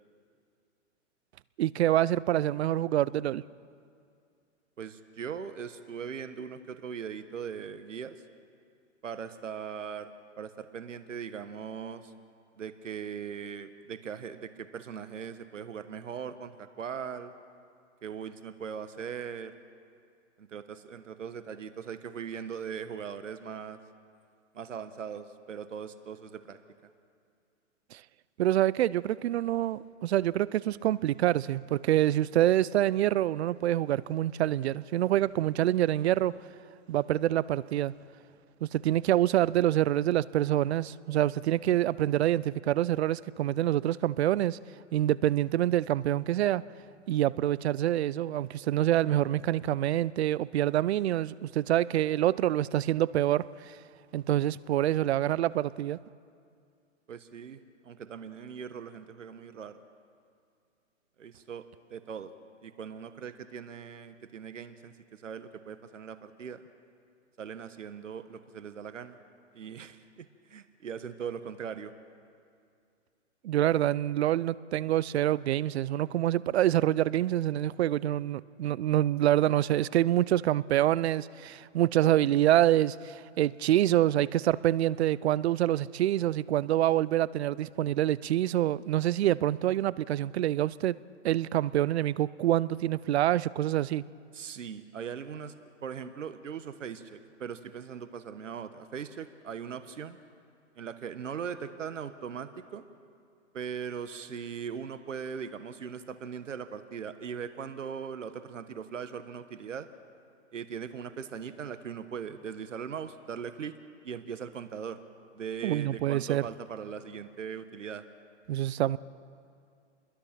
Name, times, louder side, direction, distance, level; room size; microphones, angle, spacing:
voice 1, 1.6-3.4 27.9-28.0 28.4-36.3 36.9-37.9 38.6-44.6 44.9-46.6 47.1-53.8 54.1-56.0 73.4-91.0 91.2-94.0 115.6-116.4 118.5-119.0, right 13 dB, 60° right, 0.7 m, -26 dB
voice 2, 4.8-8.2 9.0-10.1 10.4-12.1 12.6-17.3 18.0-19.5 20.4-23.8 24.5-26.6 57.1-59.8 61.2-61.6 61.9-62.3 62.6-66.6 67.4-69.2 69.5-71.9 94.3-95.5 95.8-100.2 100.8-102.8 103.5-109.9 110.5-113.7 114.0-115.0 115.3-118.0, right 7 dB, 80° right, 1.4 m, -40 dB
29.0 x 21.5 x 5.9 m
hypercardioid pair, 125°, 37 cm